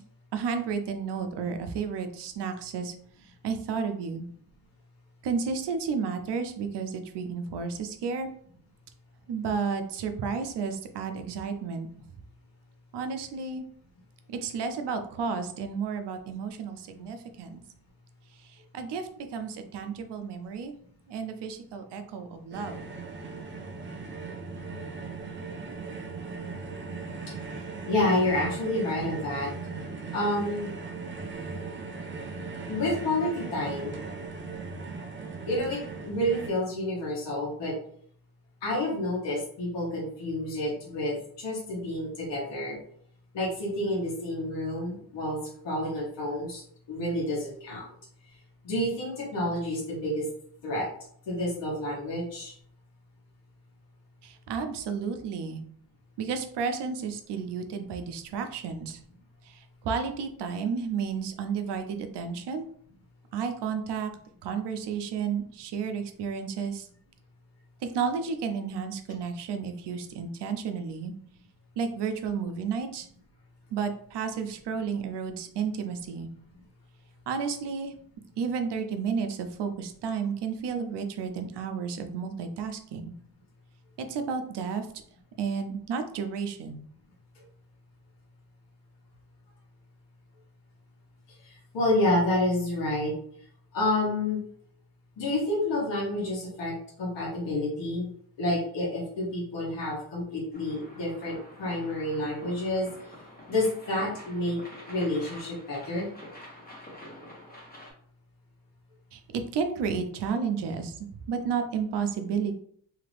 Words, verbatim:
A handwritten note or a favorite snack says, I thought of you. Consistency matters because it reinforces care, but surprises add excitement. Honestly, it's less about cost and more about emotional significance. A gift becomes a tangible memory and a physical echo of love. Yeah, you're actually right on that. Um, with quality time, you know, it really feels universal, but I have noticed people confuse it with just being together. Like sitting in the same room while scrolling on phones really doesn't count. Do you think technology is the biggest threat to this love language? Absolutely. Because presence is diluted by distractions. Quality time means undivided attention, eye contact, conversation, shared experiences. Technology can enhance connection if used intentionally, like virtual movie nights, but passive scrolling erodes intimacy. Honestly, even thirty minutes of focused time can feel richer than hours of multitasking. It's about depth and not duration. Well, yeah, that is right. Um, do you think love languages affect compatibility? Like, if, if two people have completely different primary languages, does that make relationship better? It can create challenges, but not impossibility.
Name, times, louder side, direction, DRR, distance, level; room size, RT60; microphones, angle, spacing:
voice 1, 0.3-4.3 5.2-8.3 9.3-11.9 12.9-13.6 14.3-17.6 18.3-20.7 21.1-22.8 54.2-55.6 56.2-59.0 59.4-62.7 63.3-64.1 64.4-66.9 67.8-71.1 71.8-73.1 73.7-76.3 77.3-77.9 78.4-83.1 84.0-84.9 85.4-86.8 109.1-112.5, right 6 dB, 70° right, 7 dB, 0.6 m, -32 dB
sound 1, 22.5-36.5, right 4 dB, 30° right, 0.5 m, -38 dB
voice 2, 27.9-29.5 30.1-30.7 32.7-34.0 35.5-37.8 38.6-42.8 43.3-45.4 45.6-46.6 46.9-47.9 48.6-50.3 50.6-50.9 51.3-52.5 91.4-93.1 93.7-94.4 95.2-98.1 98.4-102.9 103.5-104.6 104.9-106.1, left 1 dB, 85° left, -4 dB, 1.2 m, -29 dB
sound 2, 100.5-107.9, left 1 dB, 20° left, 1.0 m, -47 dB
2.8 x 2.5 x 3.3 m, 0.62 s
wide cardioid pair, 140°, 42 cm